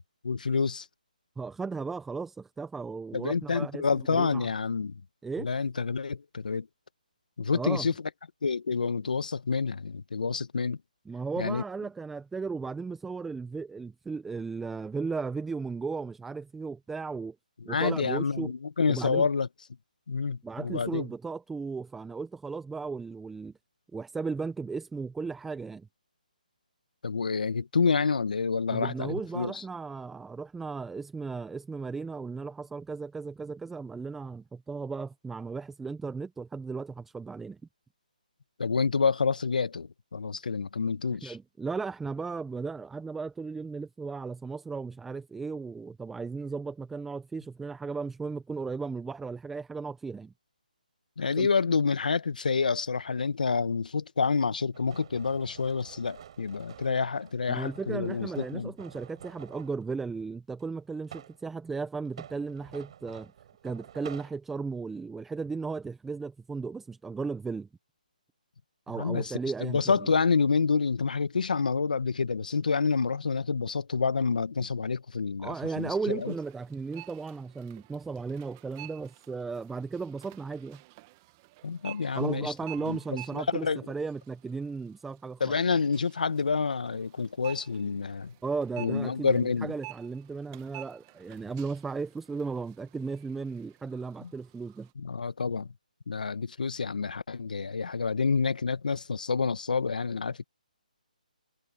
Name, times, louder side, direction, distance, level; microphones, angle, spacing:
voice 1, 0.2-0.9 3.1-5.0 5.4-6.7 7.4-7.9 8.4-10.8 11.4-11.6 17.7-19.5 20.1-21.1 27.0-29.6 38.6-41.4 51.2-58.7 68.9-76.3 81.6-82.5 82.8-83.0 83.3-83.8 85.4-88.3 88.8-89.7 94.2-94.3 95.0-95.7 96.1-100.4, left 5 dB, 70° left, 1.3 m, -28 dB
voice 2, 1.4-3.8 4.1-4.5 5.2-5.5 7.5-7.9 11.1-17.4 17.7-18.5 18.9-19.3 20.4-23.5 23.9-25.9 28.7-37.6 41.2-50.3 51.3-51.5 57.5-63.3 63.6-67.7 68.9-70.0 75.4-80.8 82.2-85.5 88.4-94.9, right 4 dB, 5° right, 0.7 m, -35 dB
sound 1, 54.7-59.8 60.6-61.4 62.0-64.4, right 9 dB, 40° right, 7.3 m, -49 dB
sound 2, 75.5-94.9, right 23 dB, 25° right, 1.3 m, -51 dB
hypercardioid pair, 155°, 5 cm